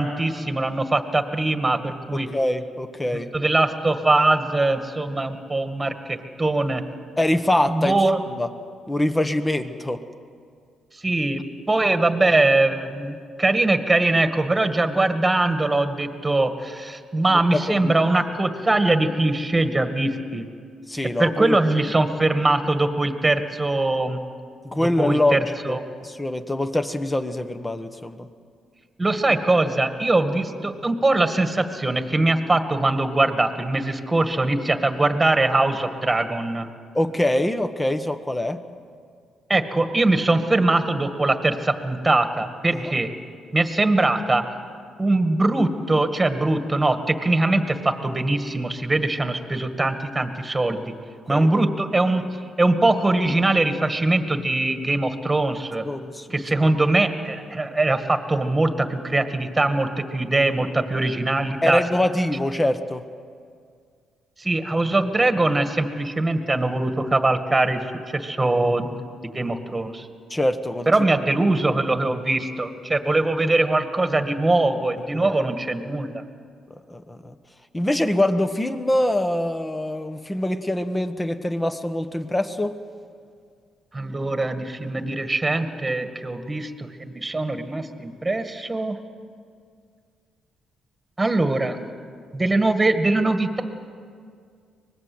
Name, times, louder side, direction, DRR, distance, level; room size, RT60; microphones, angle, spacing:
voice 1, 0.0-2.3 3.1-6.8 7.7-8.2 11.0-20.4 21.2-24.2 25.0-25.8 29.0-36.7 39.5-43.1 43.5-44.4 45.0-50.9 51.3-52.2 52.6-55.9 56.3-61.8 64.4-69.0 69.3-70.1 70.9-76.2 83.9-89.0 91.2-91.8 92.3-93.6, right 2 dB, 15° right, 7 dB, 2.1 m, -22 dB
voice 2, 2.1-3.3 7.2-8.0 8.3-8.5 8.9-10.0 17.3-17.9 20.9-21.6 24.6-28.3 36.9-38.6 42.7-42.9 51.3-51.5 55.8-56.3 56.6-56.7 61.6-63.0 70.3-70.9 75.1-75.4 76.9-77.3 77.7-82.7, left 1 dB, 15° left, 9 dB, 1.4 m, -24 dB
24.5 x 20.0 x 8.0 m, 2.2 s
cardioid pair, 90°, 0 cm